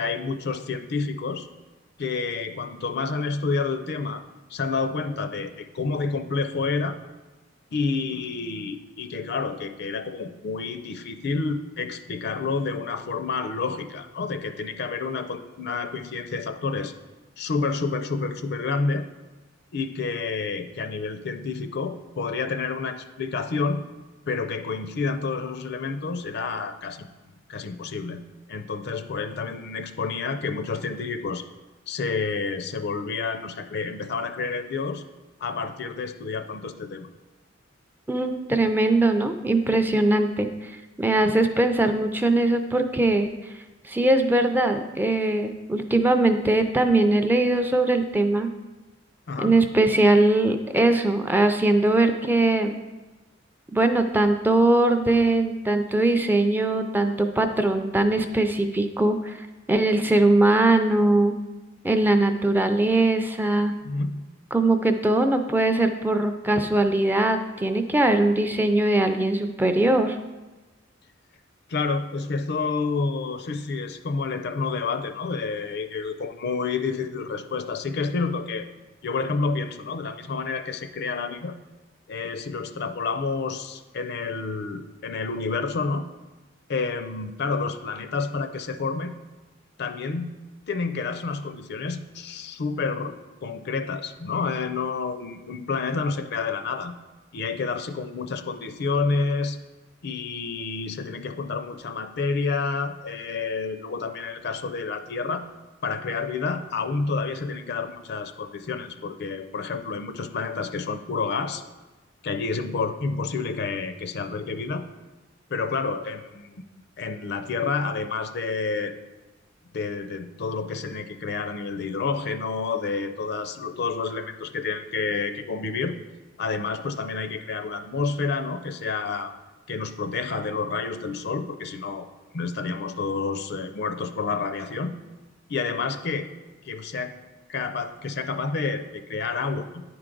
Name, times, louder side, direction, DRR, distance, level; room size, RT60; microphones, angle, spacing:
voice 1, 0.0-1.5 2.0-4.2 4.5-7.0 7.7-17.0 17.4-19.1 19.7-23.8 24.3-27.1 27.5-28.2 28.5-31.5 31.9-35.0 35.4-37.1 49.3-49.6 63.8-64.3 71.7-78.7 79.0-81.5 82.1-86.1 86.7-89.1 89.8-90.4 90.7-93.1 93.4-96.9 97.3-99.6 100.0-105.5 105.8-111.6 112.2-114.8 115.5-118.9 119.7-126.0 126.4-129.3 129.7-132.1 132.3-134.9 135.5-136.3 136.7-137.1 137.5-139.8, left 4 dB, 55° left, 9 dB, 0.5 m, -29 dB
voice 2, 38.1-40.7 41.0-43.3 43.8-48.5 49.4-52.8 53.7-59.3 59.7-61.4 61.8-63.7 64.5-70.2, right 2 dB, 10° right, 7 dB, 0.3 m, -21 dB
9.8 x 4.6 x 3.8 m, 1.2 s
head